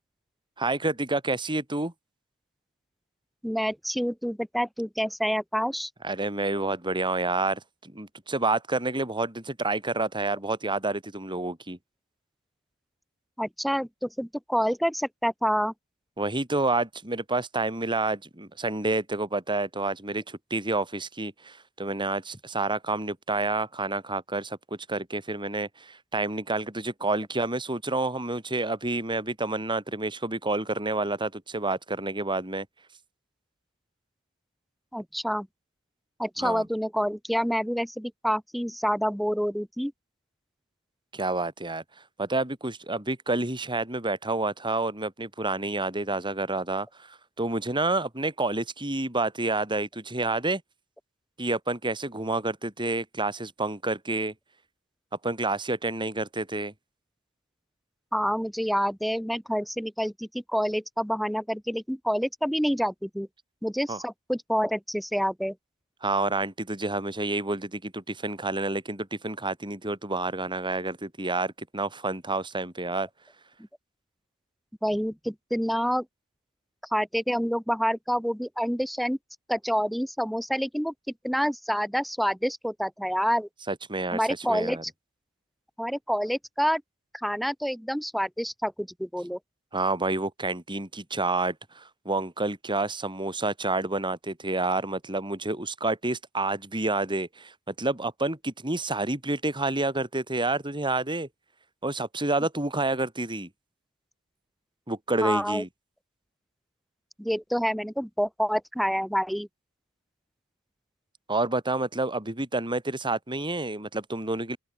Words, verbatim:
हाय कृतिका, कैसी है तू? मैं अच्छी हूँ। तू बता, तू कैसा है आकाश? अरे मैं भी बहुत बढ़िया हूँ यार। तुम- तुझसे बात करने के लिए बहुत दिन से ट्राई कर रहा था यार, बहुत याद आ रही थी तुम लोगों की। अच्छा, तो फिर तू कॉल कर सकता था। वही तो, आज मेरे पास टाइम मिला। आज संडे है, तेरे को पता है, तो आज मेरी छुट्टी थी ऑफिस की। तो मैंने आज सारा काम निपटाया, खाना खाकर सब कुछ करके फिर मैंने टाइम निकाल के तुझे कॉल किया। मैं सोच रहा हूँ हम मुझे अभी मैं अभी तमन्ना त्रिमेश को भी कॉल करने वाला था तुझसे बात करने के बाद में। अच्छा। अच्छा हुआ हाँ। तूने कॉल किया। मैं भी वैसे भी काफी ज्यादा बोर हो रही थी। क्या बात है यार। पता है, अभी कुछ अभी कल ही शायद मैं बैठा हुआ था और मैं अपनी पुरानी यादें ताज़ा कर रहा था। तो मुझे ना अपने कॉलेज की बातें याद आई। तुझे याद है कि अपन कैसे घुमा करते थे क्लासेस बंक करके? अपन क्लास ही अटेंड नहीं करते थे। हाँ, मुझे याद है। मैं घर से निकलती थी कॉलेज का बहाना करके, लेकिन कॉलेज कभी नहीं जाती थी। मुझे हाँ। सब कुछ बहुत अच्छे से याद है। हाँ, और आंटी तुझे हमेशा यही बोलती थी कि तू टिफिन खा लेना, लेकिन तू टिफिन खाती नहीं थी और तू बाहर खाना खाया करती थी। यार कितना फन था उस टाइम पे यार। वही कितना खाते थे हम लोग बाहर का, वो भी अंडशन, कचौड़ी, समोसा, लेकिन वो कितना ज्यादा स्वादिष्ट होता था यार। सच में यार, हमारे सच में कॉलेज यार। हमारे कॉलेज का खाना तो एकदम स्वादिष्ट था, कुछ भी बोलो। हाँ भाई, वो कैंटीन की चाट, वो अंकल क्या समोसा चाट बनाते थे यार, मतलब मुझे उसका टेस्ट आज भी याद है। मतलब अपन कितनी सारी प्लेटें खा लिया करते थे यार, तुझे याद है? और सबसे ज्यादा तू खाया करती थी, बुक्कड़ गई की। हाँ, ये तो है। मैंने तो बहुत खाया है भाई। और बता, मतलब अभी भी तन्मय तेरे साथ में ही है, मतलब तुम दोनों की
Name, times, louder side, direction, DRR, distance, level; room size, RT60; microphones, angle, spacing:
voice 1, 0.6-1.9 6.0-11.8 16.2-32.7 36.4-36.7 41.1-41.8 42.2-50.6 51.4-54.3 55.2-56.7 63.9-64.0 66.0-73.1 83.7-84.8 89.7-101.3 101.8-103.5 104.9-105.7 111.3-114.6, right 2 dB, 20° right, 6.5 m, -29 dB
voice 2, 3.4-5.9 13.4-15.7 34.9-35.5 36.2-39.9 58.1-63.3 63.6-65.5 74.8-76.0 76.9-79.2 79.5-80.9 81.2-83.5 84.1-84.8 85.8-86.8 87.1-89.4 105.2-105.6 107.2-109.5, equal, ahead, 6.7 m, -27 dB
open air
head